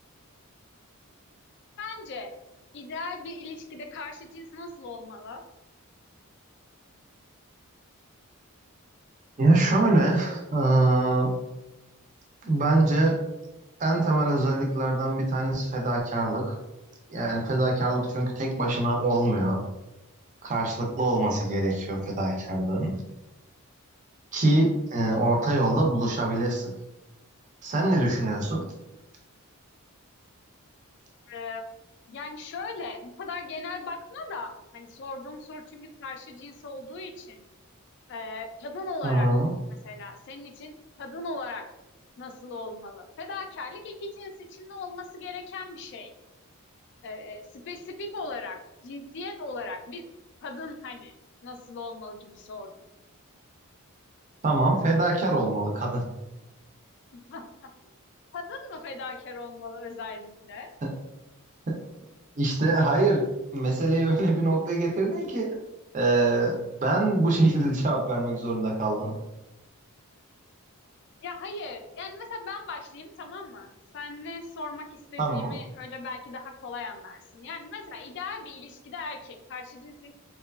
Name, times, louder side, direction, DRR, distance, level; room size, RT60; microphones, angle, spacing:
voice 1, 1.8-2.3 2.7-5.4 31.3-31.6 32.1-37.4 38.1-39.3 39.7-41.6 42.2-46.1 47.0-50.0 50.4-52.7 57.1-57.7 58.3-60.7 71.2-80.1, left 3 dB, 50° left, 5 dB, 0.3 m, -39 dB
voice 2, 9.4-11.3 12.4-13.2 13.8-16.6 17.1-19.6 20.4-22.9 24.3-26.7 27.6-28.6 39.0-39.5 54.4-56.0 60.8-60.9 61.7-61.8 62.4-63.2 63.5-65.5 65.9-69.2 75.2-75.5, right 2 dB, 35° right, 0 dB, 0.5 m, -24 dB
2.9 x 2.3 x 2.2 m, 0.98 s
head